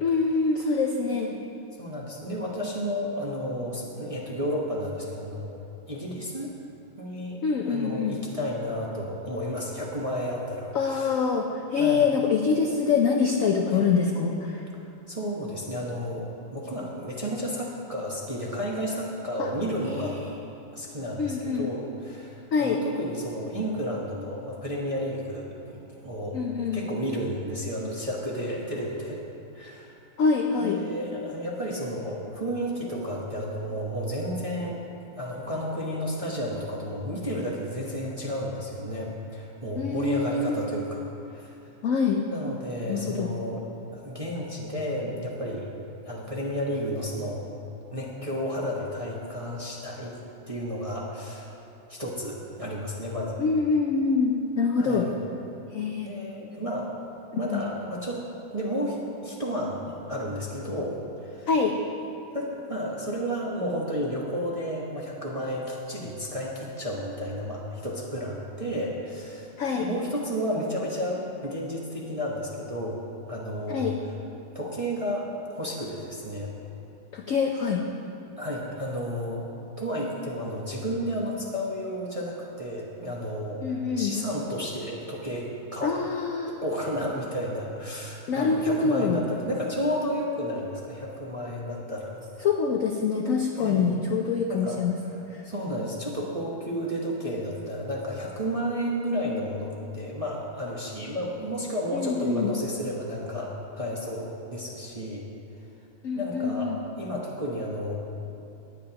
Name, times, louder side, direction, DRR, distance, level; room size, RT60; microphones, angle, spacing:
voice 1, 0.0-1.3 7.4-8.1 10.7-14.6 19.4-19.5 19.9-20.2 21.2-21.7 22.5-22.8 26.3-26.8 30.2-30.8 39.8-40.6 41.8-42.2 42.9-43.3 53.4-55.1 55.7-56.1 57.4-57.6 61.5-61.7 69.6-69.9 73.7-73.9 77.1-77.8 83.6-84.1 85.8-86.6 88.3-89.5 92.4-94.9 95.3-95.4 101.9-102.5 106.0-106.8, left 5 dB, 80° left, 2 dB, 0.7 m, -25 dB
voice 2, 1.8-5.6 5.9-6.5 7.0-11.2 11.7-12.1 13.7-13.8 15.1-20.2 20.7-26.4 26.7-29.2 29.5-30.0 30.6-34.8 35.2-41.6 42.3-43.6 43.9-45.7 46.0-47.5 47.9-50.2 50.5-51.5 51.9-53.4 54.8-55.2 56.0-56.9 57.3-58.2 58.5-61.5 62.3-73.0 73.3-73.9 74.5-76.5 78.4-86.0 86.6-92.2 93.6-94.0 94.5-94.8 95.1-105.3 106.1-107.9, equal, 25° right, -4 dB, 0.7 m, -32 dB
18.5 x 9.1 x 2.9 m, 2.8 s
omnidirectional pair, 2.2 m